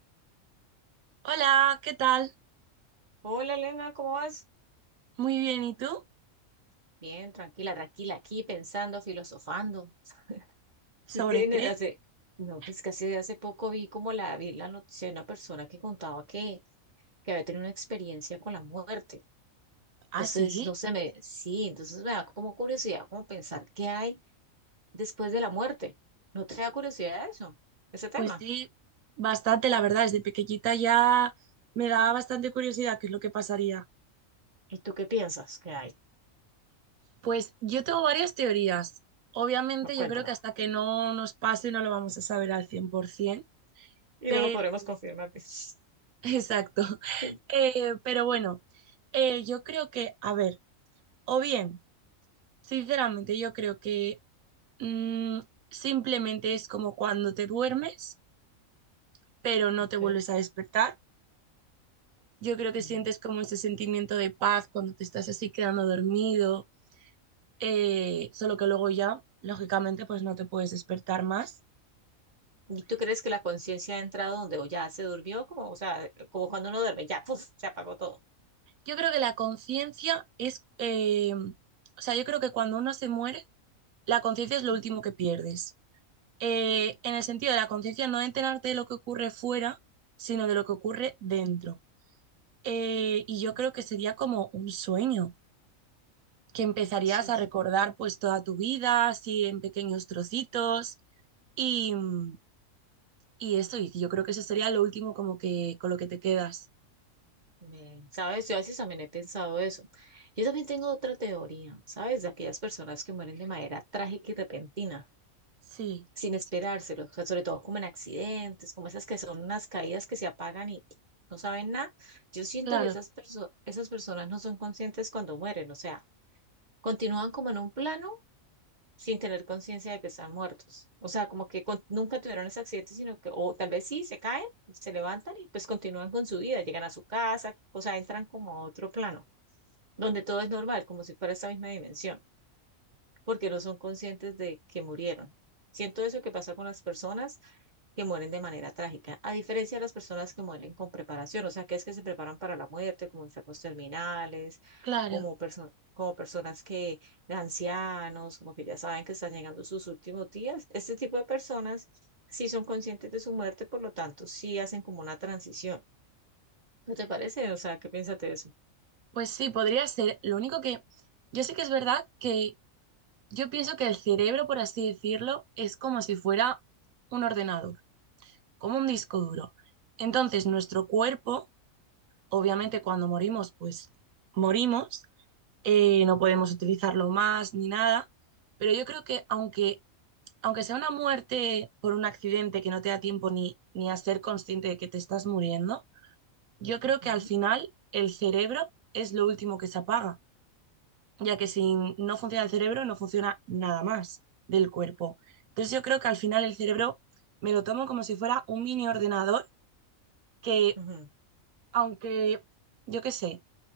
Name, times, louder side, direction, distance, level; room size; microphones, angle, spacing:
voice 1, 1.2-2.3 5.2-6.0 11.2-11.7 12.6-12.7 20.1-20.7 28.2-28.6 29.2-31.3 31.8-33.8 37.2-38.9 39.3-43.4 44.3-44.6 46.2-48.6 49.1-50.6 51.3-51.8 52.7-54.2 54.8-55.5 55.7-58.1 59.4-60.9 62.4-66.6 67.6-71.5 78.9-81.6 82.0-83.4 84.1-85.7 86.4-89.8 90.2-91.8 92.6-95.3 96.5-100.9 101.6-102.4 103.4-106.6 115.7-116.1 122.7-123.0 154.8-155.2 169.2-170.8 171.3-172.5 173.3-176.6 177.1-177.8 178.6-179.5 180.0-181.4 182.3-183.9 184.3-185.0 185.6-188.0 188.6-189.8 190.4-195.8 196.6-197.7 197.9-198.7 198.9-200.2 201.2-204.2 204.5-205.1 205.6-206.9 207.4-209.4 210.4-210.7 211.7-212.4 212.9-213.4, right 9 dB, 75° right, 1.1 m, -29 dB
voice 2, 3.2-4.4 7.0-10.4 11.1-11.9 12.4-16.6 17.2-19.2 20.2-24.2 24.9-25.9 26.3-27.5 27.9-28.4 34.7-35.9 40.0-40.3 44.2-45.7 47.2-47.4 60.0-60.2 62.8-63.1 72.7-78.2 84.7-84.8 93.5-93.6 97.1-97.3 107.6-115.0 116.2-120.8 121.3-126.0 126.8-128.2 129.0-139.2 140.0-142.2 143.3-145.3 145.7-147.6 148.0-155.7 156.0-161.8 162.3-165.8 166.9-168.4 197.0-197.3 210.8-211.1, right 2 dB, 35° right, 1.4 m, -35 dB
5.3 x 2.5 x 2.8 m
omnidirectional pair, 1.4 m